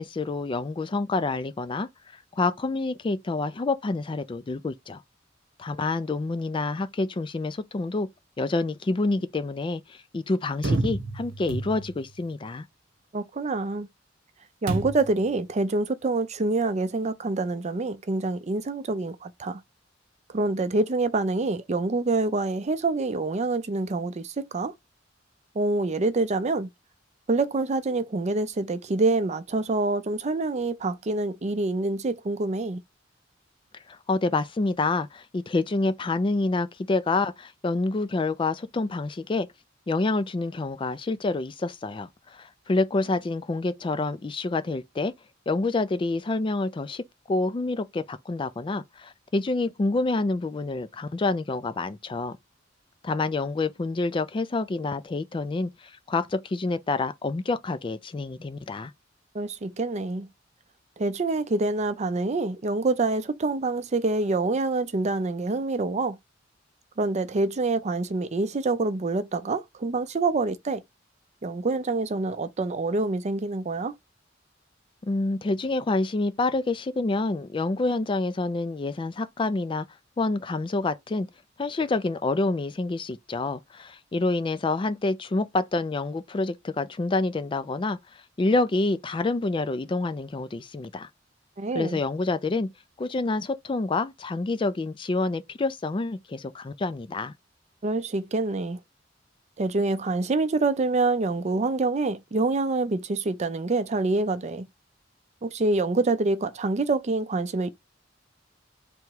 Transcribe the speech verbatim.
에스엔에스로 연구 성과를 알리거나 과학 커뮤니케이터와 협업하는 사례도 늘고 있죠. 다만 논문이나 학회 중심의 소통도 여전히 기본이기 때문에 이 두 방식이 함께 이루어지고 있습니다. 그렇구나. 연구자들이 대중소통을 중요하게 생각한다는 점이 굉장히 인상적인 것 같아. 그런데 대중의 반응이 연구 결과에 해석에 영향을 주는 경우도 있을까? 어, 예를 들자면, 블랙홀 사진이 공개됐을 때 기대에 맞춰서 좀 설명이 바뀌는 일이 있는지 궁금해. 어, 네, 맞습니다. 이 대중의 반응이나 기대가 연구 결과 소통 방식에 영향을 주는 경우가 실제로 있었어요. 블랙홀 사진 공개처럼 이슈가 될 때 연구자들이 설명을 더 쉽고 흥미롭게 바꾼다거나 대중이 궁금해하는 부분을 강조하는 경우가 많죠. 다만 연구의 본질적 해석이나 데이터는 과학적 기준에 따라 엄격하게 진행이 됩니다. 그럴 수 있겠네. 대중의 기대나 반응이 연구자의 소통 방식에 영향을 준다는 게 흥미로워. 그런데 대중의 관심이 일시적으로 몰렸다가 금방 식어버릴 때 연구 현장에서는 어떤 어려움이 생기는 거야? 음, 대중의 관심이 빠르게 식으면 연구 현장에서는 예산 삭감이나 후원 감소 같은 현실적인 어려움이 생길 수 있죠. 이로 인해서 한때 주목받던 연구 프로젝트가 중단이 된다거나 인력이 다른 분야로 이동하는 경우도 있습니다. 그래서 네. 연구자들은 꾸준한 소통과 장기적인 지원의 필요성을 계속 강조합니다. 그럴 수 있겠네. 대중의 관심이 줄어들면 연구 환경에 영향을 미칠 수 있다는 게 잘 이해가 돼. 혹시 연구자들이 과- 장기적인 관심을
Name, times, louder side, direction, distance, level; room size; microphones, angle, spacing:
voice 1, 0.0-1.9 2.3-5.0 5.6-8.1 8.4-12.7 33.9-39.5 39.9-45.1 45.5-52.4 53.0-58.9 75.0-79.9 80.2-81.3 81.6-91.1 91.7-92.7 93.0-97.3, left 3 dB, 25° left, 0.4 m, -27 dB
sound 1, 10.6-12.1 14.7-15.2, right 2 dB, 90° right, 0.9 m, -29 dB
voice 2, 13.1-13.9 14.6-19.6 20.3-24.7 25.5-26.7 27.3-32.8 59.3-60.3 61.0-66.2 67.0-70.8 71.4-73.9 91.6-92.0 97.8-98.8 99.6-104.7 105.4-107.7, right 3 dB, 35° right, 0.5 m, -26 dB
3.4 x 3.0 x 4.6 m
head